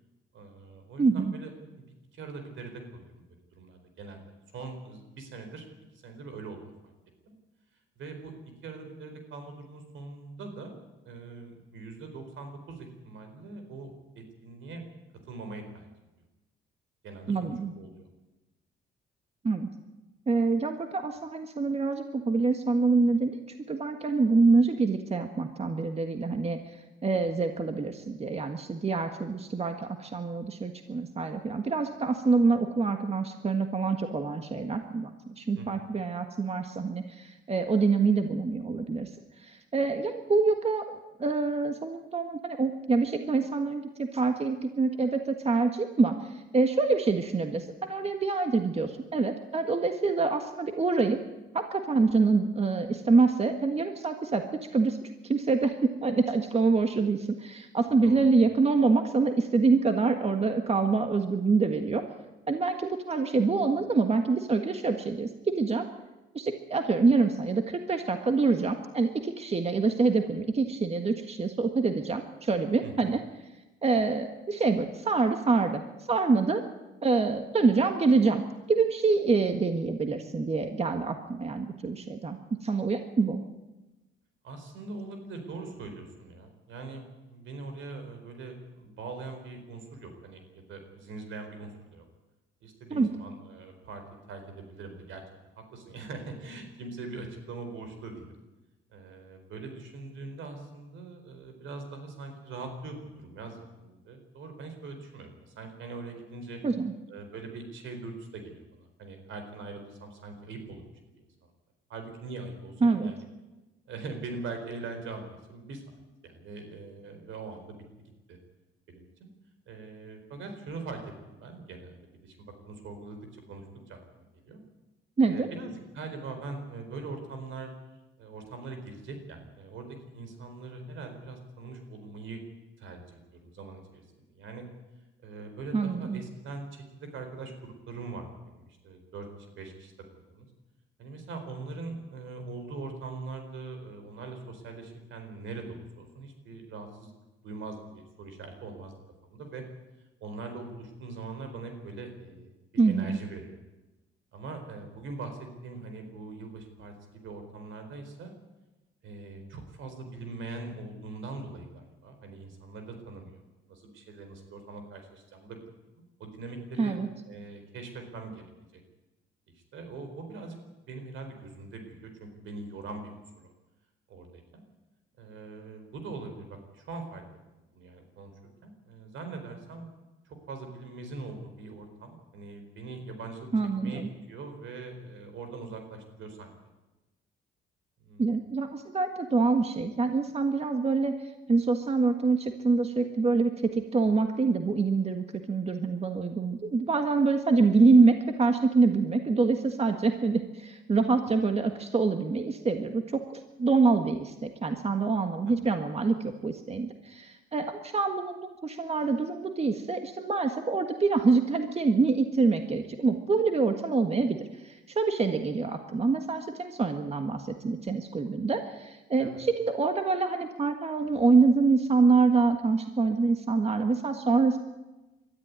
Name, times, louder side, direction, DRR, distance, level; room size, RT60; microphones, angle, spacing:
voice 1, 0.3-1.5 1.8-1.9 2.1-5.7 6.0-6.9 8.0-8.3 8.6-10.8 11.0-14.8 15.3-15.9 17.0-18.1 35.5-35.9 58.0-58.3 72.8-73.1 84.4-92.0 92.6-94.0 94.3-95.2 95.6-98.4 98.9-106.6 107.1-110.8 111.2-111.3 111.9-113.2 113.9-117.8 118.3-118.4 118.9-119.1 119.7-123.2 123.5-124.6 125.2-127.7 128.2-132.4 132.8-134.7 135.2-140.5 141.0-147.1 147.4-148.9 149.2-149.6 150.2-152.5 152.9-153.6 154.3-158.3 159.0-163.4 163.7-165.6 166.0-167.0 167.2-168.4 168.7-168.8 169.7-170.6 170.9-173.5 174.1-174.6 175.2-177.2 177.7-178.3 178.6-179.9 180.2-183.5 183.8-186.5 188.0-188.2 219.2-219.3, right 3 dB, 80° right, 7 dB, 4.5 m, -42 dB
voice 2, 1.0-1.3 17.3-17.7 19.4-19.7 20.3-23.4 23.7-26.6 27.0-39.1 39.4-51.2 51.5-54.4 54.7-62.0 62.5-65.8 66.3-73.2 73.8-75.8 76.1-76.6 77.0-78.4 78.7-83.4 92.9-93.1 106.6-106.9 112.8-113.1 125.2-125.5 135.7-136.2 152.8-153.2 166.8-167.1 183.5-184.1 188.2-191.1 191.5-224.6, right 4 dB, 30° right, 6 dB, 1.6 m, -26 dB
21.5 x 13.5 x 9.6 m, 1.1 s
cardioid pair, 90°, 20 cm